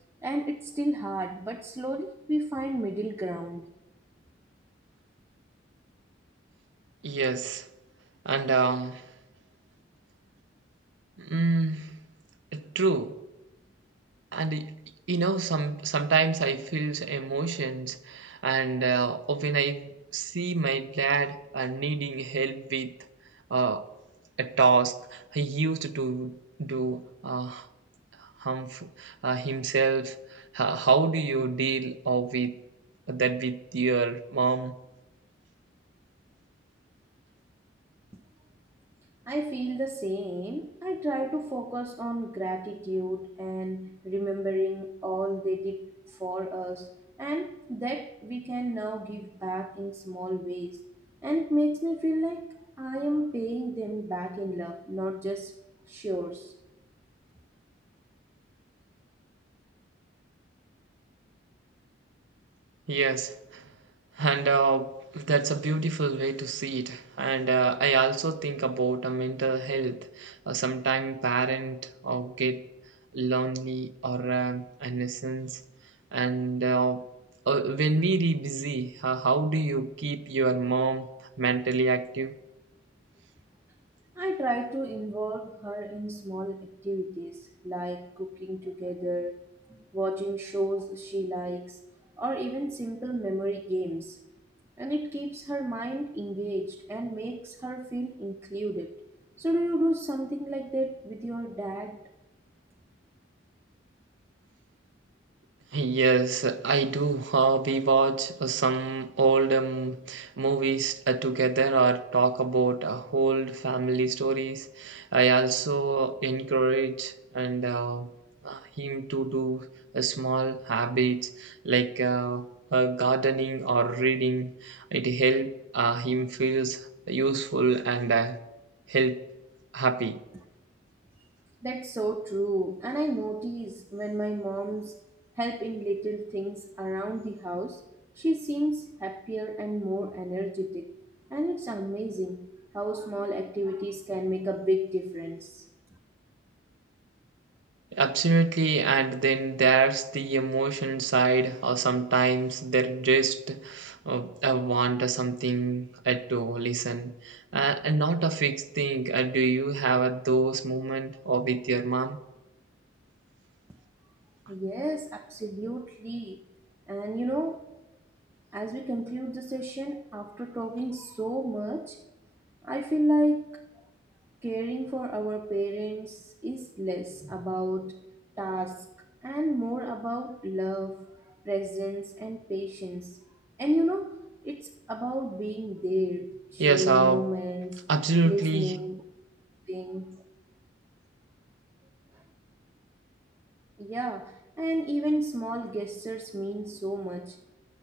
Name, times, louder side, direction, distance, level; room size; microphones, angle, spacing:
voice 1, 0.2-3.7 39.3-46.9 47.2-50.8 51.2-52.5 52.8-55.5 55.9-56.5 84.2-89.4 89.7-91.8 92.2-94.2 94.8-99.0 99.4-102.0 131.6-135.0 135.4-137.8 138.1-140.9 141.3-142.4 142.7-145.7 164.5-166.4 166.9-167.7 168.5-172.0 172.6-173.6 174.4-178.0 178.4-178.9 179.2-181.1 181.4-183.2 183.6-184.2 184.4-187.8 188.2-189.0 189.7-190.2 192.1-192.2 193.8-197.4, right 1 dB, 15° right, 0.5 m, -31 dB
voice 2, 7.0-7.6 8.2-9.0 11.2-11.9 12.5-13.2 14.3-14.7 15.1-22.9 23.5-23.8 24.4-27.7 28.4-30.1 30.5-32.6 33.1-34.7 62.9-63.6 64.2-72.6 73.1-75.6 76.1-77.0 77.5-81.1 81.4-82.3 105.7-118.1 118.4-119.7 119.9-122.5 122.7-128.4 128.9-129.2 129.7-130.2 147.9-162.2 186.6-187.2 187.9-188.7, right 4 dB, 85° right, 0.7 m, -26 dB
13.0 x 6.3 x 8.4 m
head